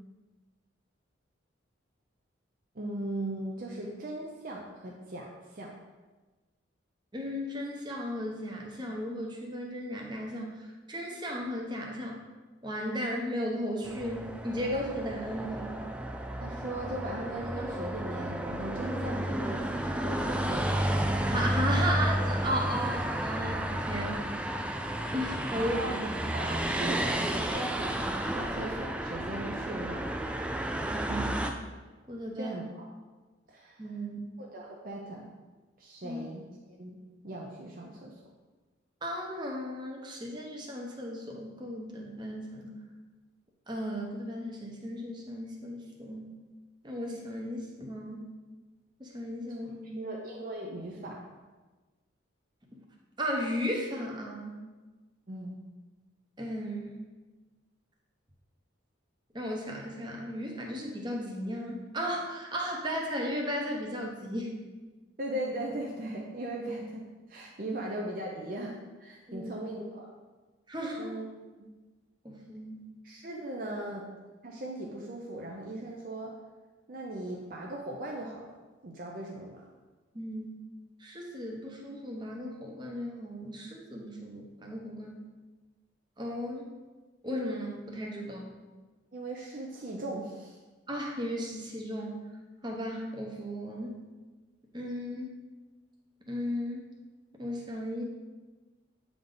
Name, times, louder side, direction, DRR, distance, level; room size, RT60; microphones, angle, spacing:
voice 1, 2.7-5.7 16.4-21.0 25.5-28.0 28.3-30.1 32.3-32.9 33.5-33.8 34.4-35.2 35.8-37.0 37.2-38.1 50.0-51.2 55.3-55.6 65.2-70.1 71.0-71.5 73.0-74.0 74.4-76.3 76.9-78.4 78.8-79.6 89.1-90.6, right 1 dB, 45° right, -2 dB, 0.6 m, -38 dB
voice 2, 7.1-12.2 12.6-15.8 21.3-24.6 25.1-26.0 30.9-31.5 32.1-32.6 33.8-34.2 36.0-36.2 39.0-42.8 43.7-46.4 46.8-48.2 49.0-50.1 52.7-52.8 53.2-54.6 56.4-57.0 59.3-64.6 69.3-69.5 70.7-71.1 72.2-72.8 80.1-80.5 81.0-85.2 86.2-86.7 87.2-88.5 90.9-92.2 92.6-94.0 94.7-95.3 96.3-96.8 97.4-98.0, equal, 20° right, 0 dB, 0.9 m, -35 dB
sound 1, 13.8-31.5, right 1 dB, 5° right, 0.3 m, -32 dB
8.4 x 3.6 x 3.9 m, 1.3 s
head